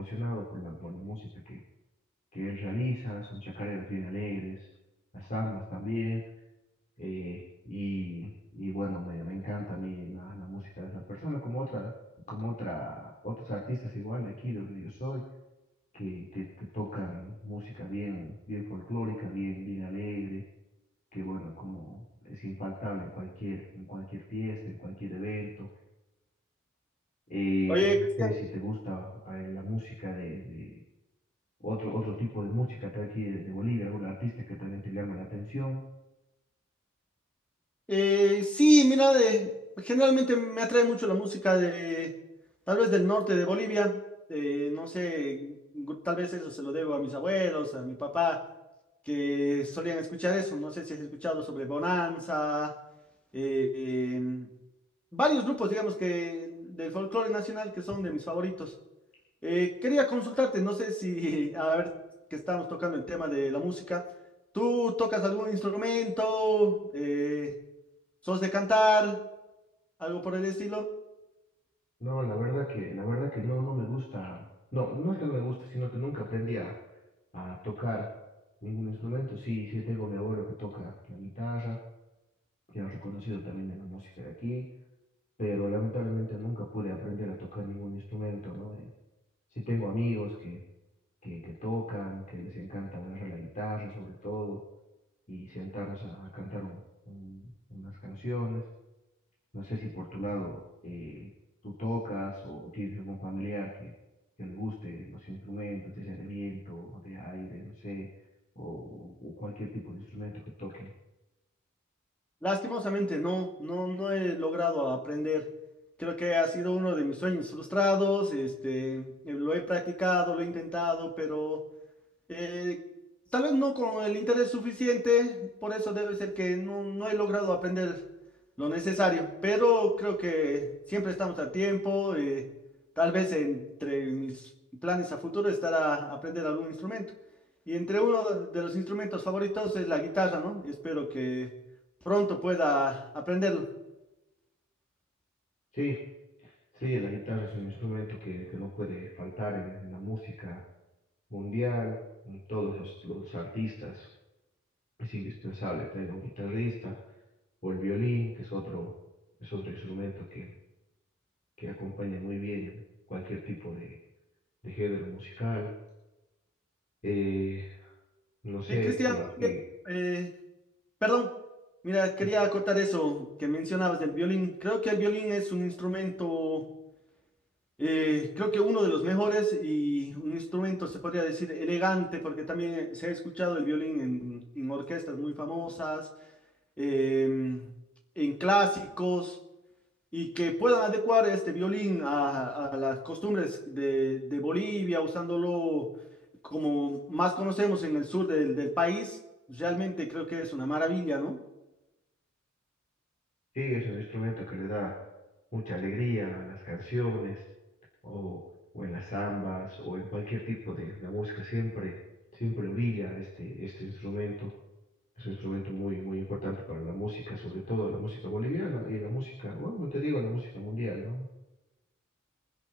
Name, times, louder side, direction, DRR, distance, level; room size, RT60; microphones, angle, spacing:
voice 1, 0.0-1.6 2.3-4.7 5.1-6.2 7.0-11.9 12.3-15.2 16.0-20.4 21.1-25.7 27.3-27.8 28.2-30.8 31.6-35.8 72.0-74.4 74.7-76.7 77.3-78.1 78.6-81.8 82.7-84.7 85.4-88.9 89.5-90.6 91.2-94.6 95.3-98.6 99.5-101.3 101.6-103.9 104.4-108.1 108.6-110.3 110.6-110.9 145.7-146.0 146.4-150.6 151.3-152.0 152.2-154.1 155.0-157.0 157.6-158.9 159.4-160.5 161.6-162.8 163.1-163.9 164.6-165.7 167.0-167.9 168.4-169.6 203.5-204.9 205.5-207.4 208.0-208.4 208.7-211.9 212.3-214.5 215.2-221.3, equal, 35° left, -3 dB, 3.6 m, -35 dB
voice 2, 27.7-28.3 37.9-39.5 39.8-42.1 42.7-44.0 44.3-48.4 49.1-52.7 53.3-54.5 55.1-58.7 59.4-61.9 62.3-64.0 64.5-67.5 68.2-69.2 70.0-70.8 112.4-115.4 116.0-121.6 122.3-122.8 123.3-128.0 128.6-132.4 133.0-134.4 134.8-137.0 137.7-141.5 142.0-143.6 168.7-169.5 169.9-170.3 171.0-171.3 171.8-176.6 177.8-186.1 186.8-187.7 188.2-189.4 190.1-195.9 196.5-199.2 199.5-201.4, equal, 5° left, 1 dB, 2.7 m, -28 dB
25.0 x 10.5 x 4.3 m, 0.98 s
head